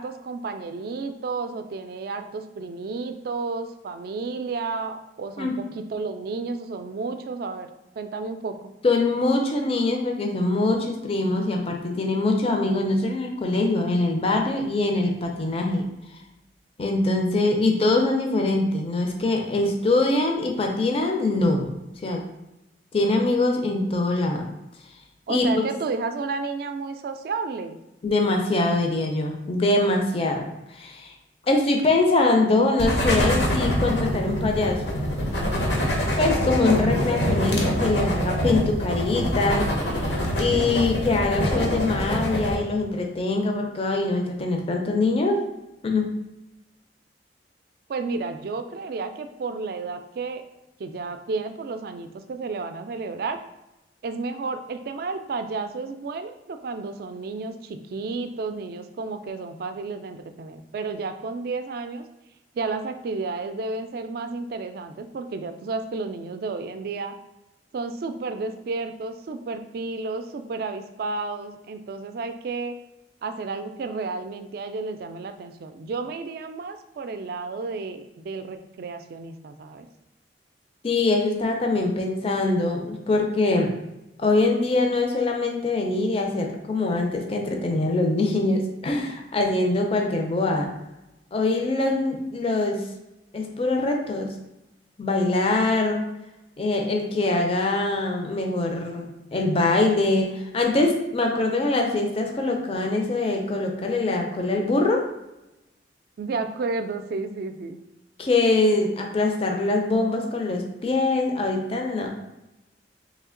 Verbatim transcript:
hartos compañeritos o tiene hartos primitos, familia, o son mm. poquitos los niños o son muchos? A ver, cuéntame un poco. Son muchos niños porque son muchos primos y aparte tienen muchos amigos, no solo en el colegio, en el barrio y en el patinaje. Entonces, y todos son diferentes, no es que estudian y patinan, no, o sea, tiene amigos en todo lado. O y sea pues, que tu hija es una niña muy sociable. Demasiado, diría yo, demasiado. Estoy pensando, no sé si contratar un payaso, pues como un recreacionista que le haga pintucaritas y que haga shows de magia y los entretenga porque ay, no entretener tantos niños. Uh-huh. Pues mira, yo creería que por la edad que, que ya tiene, por los añitos que se le van a celebrar, es mejor. El tema del payaso es bueno, pero cuando son niños chiquitos, niños como que son fáciles de entretener. Pero ya con diez años, ya las actividades deben ser más interesantes porque ya tú sabes que los niños de hoy en día son súper despiertos, súper pilos, súper avispados. Entonces hay que hacer algo que realmente a ellos les llame la atención. Yo me iría más por el lado de, del recreacionista, ¿sabes? Sí, eso estaba también pensando, porque hoy en día no es solamente venir y hacer como antes que entretenían los niños haciendo cualquier bobada. Hoy los, los es puros retos, bailar, eh, el que haga mejor el baile. Antes me acuerdo que en las fiestas colocaban ese de colocarle la cola al burro. De acuerdo, sí, sí, sí. Que aplastar las bombas con los pies, ahorita no.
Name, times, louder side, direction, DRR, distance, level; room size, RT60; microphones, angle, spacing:
voice 1, 0.0-7.7 8.0-8.7 25.3-27.8 47.9-50.4 50.8-53.4 54.0-62.0 62.5-67.1 67.7-72.8 73.2-79.9 106.2-107.8, right 4 dB, 55° right, 8 dB, 0.3 m, -32 dB
voice 2, 8.8-15.9 16.8-21.8 22.0-22.2 22.9-24.5 25.3-25.7 28.0-31.1 31.4-34.8 36.2-39.7 40.4-45.5 45.8-46.1 80.8-83.7 84.2-90.7 91.3-92.9 93.3-94.3 95.0-96.1 96.6-105.1 108.2-112.1, left 2 dB, 35° left, 2 dB, 0.4 m, -23 dB
sound 1, 32.8-42.6, equal, 75° left, 0.8 m, -25 dB
3.2 x 2.8 x 3.7 m, 0.94 s
head